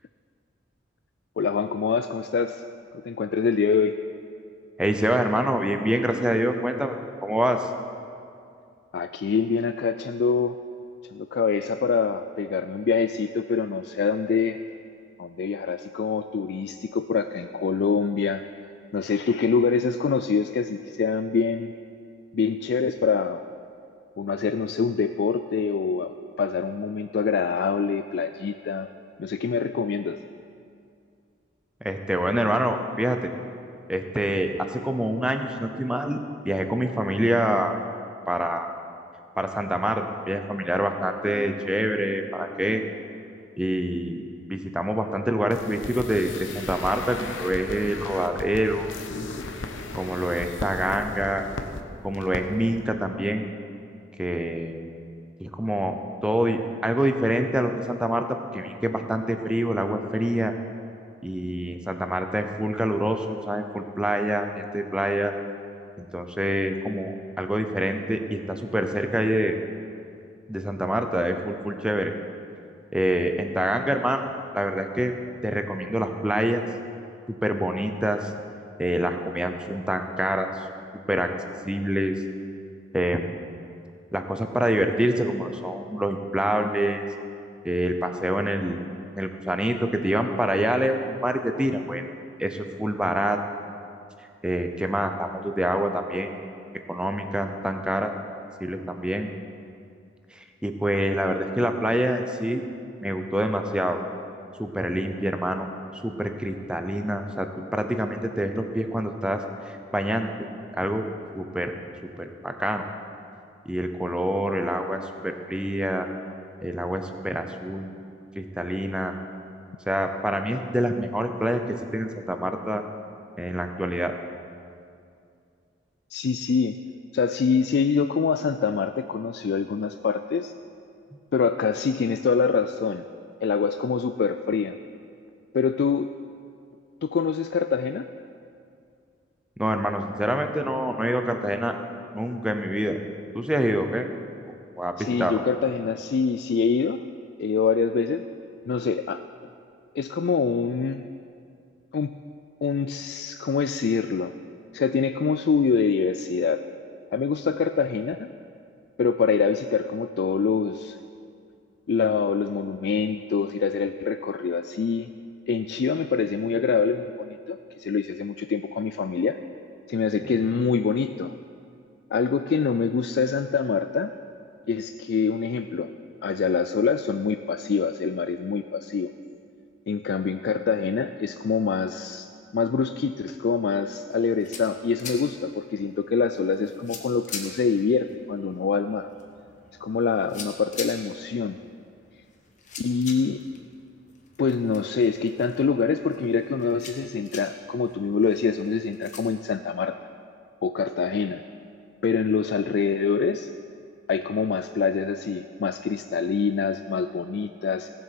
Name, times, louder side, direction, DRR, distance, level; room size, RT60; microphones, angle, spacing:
voice 1, 1.4-2.6 3.0-4.0 8.9-10.6 11.1-14.6 15.2-18.4 18.9-21.7 22.3-23.4 24.2-28.9 29.2-30.2 126.1-126.7 127.1-130.5 131.3-133.0 133.4-134.8 135.5-136.1 137.0-138.1 145.0-147.0 147.4-148.3 148.7-149.2 150.0-151.0 151.9-152.2 152.6-154.3 154.7-156.6 157.1-158.3 159.0-161.0 161.9-165.1 165.5-169.4 169.9-171.3 172.1-174.1 174.7-175.9 176.2-179.1 179.9-182.3 182.5-189.1 189.8-191.6 192.8-193.4 194.4-200.0 200.6-201.4 202.0-203.5 204.1-207.9, left 5 dB, 60° left, 10 dB, 0.3 m, -25 dB
voice 2, 4.8-7.7 31.8-33.3 33.9-37.8 38.3-38.7 39.4-42.8 43.6-49.0 49.9-51.5 52.0-53.5 54.2-54.8 55.4-56.0 56.2-60.5 61.2-65.3 66.0-69.6 70.5-72.1 72.9-75.1 75.4-76.6 77.3-78.3 78.8-80.5 81.1-81.3 81.6-82.2 82.9-83.3 84.1-87.1 87.6-88.9 89.2-92.1 92.4-93.7 94.4-96.3 96.9-98.1 98.6-99.3 100.3-102.6 103.0-104.0 104.6-105.7 106.0-110.3 110.7-111.1 111.3-111.7 112.2-112.8 113.7-116.1 116.6-117.9 118.3-119.1 119.9-122.8 123.4-124.2 139.6-141.8 142.1-143.0 143.3-144.1 144.4-145.4, equal, 5° right, 6 dB, 0.7 m, -26 dB
sound 1, 45.5-51.8 52.1-52.4 52.7-52.8, left 2 dB, 85° left, 0.9 m, -36 dB
sound 2, 184.1-199.2, left 5 dB, 40° left, 1.3 m, -43 dB
17.5 x 7.8 x 5.8 m, 2.4 s
head